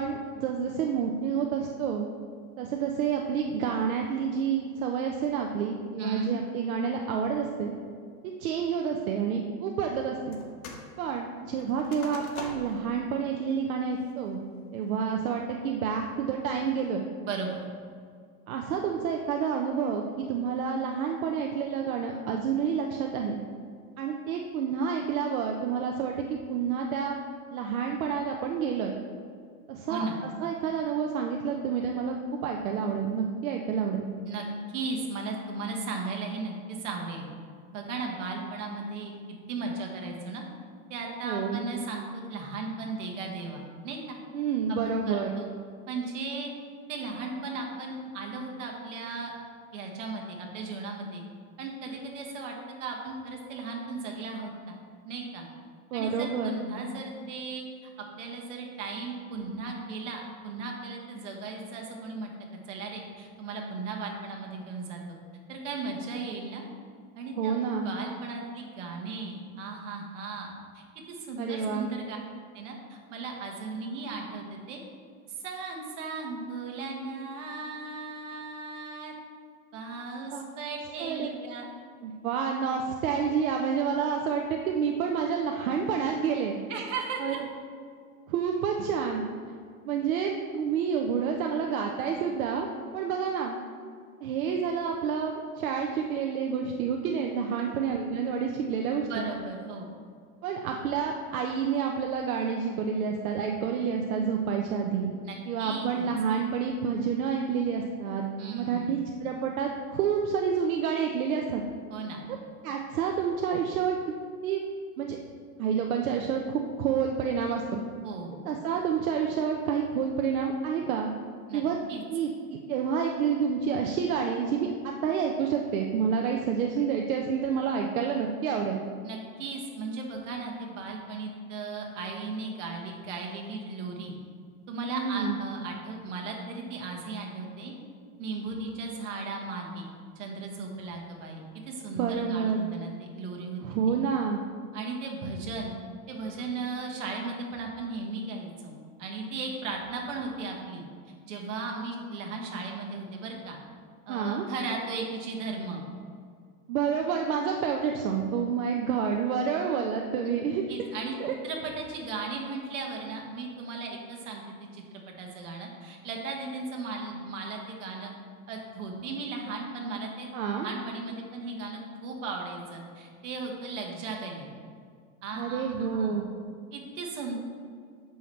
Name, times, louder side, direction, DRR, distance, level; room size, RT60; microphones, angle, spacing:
voice 1, 0.0-2.1 2.6-7.7 8.4-10.4 11.0-14.5 14.7-17.1 18.5-23.4 24.0-27.2 27.5-28.9 29.7-30.0 30.4-34.1 41.2-41.6 44.3-45.3 55.9-56.5 67.4-67.9 71.4-71.9 80.3-80.4 81.0-81.3 82.0-86.6 87.2-87.4 88.3-89.2 89.9-92.7 92.9-93.6 94.2-99.1 100.4-105.1 105.5-108.3 108.5-111.6 112.3-112.4 112.6-114.2 114.4-114.6 115.0-115.2 115.6-117.8 118.4-121.1 121.5-121.8 122.1-128.8 134.9-135.4 142.0-142.6 143.6-144.4 154.1-154.4 156.7-160.7 161.2-161.3 170.3-170.7 175.4-176.2, right 7 dB, 75° right, 2 dB, 0.7 m, -29 dB
voice 2, 6.0-6.4 17.2-17.6 29.9-30.2 34.2-34.4 34.7-37.3 37.7-39.1 39.5-40.4 40.9-44.2 44.7-45.5 45.9-46.5 46.9-49.3 49.7-51.2 51.6-52.5 52.8-54.8 55.0-55.4 55.9-57.6 58.2-62.3 62.7-65.2 65.5-66.6 67.2-67.6 67.8-72.2 72.5-74.8 75.4-79.1 79.7-81.7 86.7-87.4 99.0-99.9 105.2-106.1 108.4-109.1 111.9-112.2 118.0-118.4 121.5-121.6 121.9-122.0 129.0-134.1 134.7-137.7 138.2-139.9 140.2-141.4 141.7-143.6 144.7-145.7 146.1-150.9 151.2-153.6 154.1-155.8 160.7-161.1 161.4-168.1 168.5-170.3 170.5-174.5 175.2-176.2 176.7-177.4, right 3 dB, 60° right, 1 dB, 1.3 m, -36 dB
sound 1, 10.3-10.9 11.2-12.9 13.3-13.4 13.9-14.3 14.8-15.2, left 3 dB, 75° left, 1.3 m, -43 dB
7.1 x 5.6 x 3.2 m, 2.1 s
supercardioid pair, 160°, 42 cm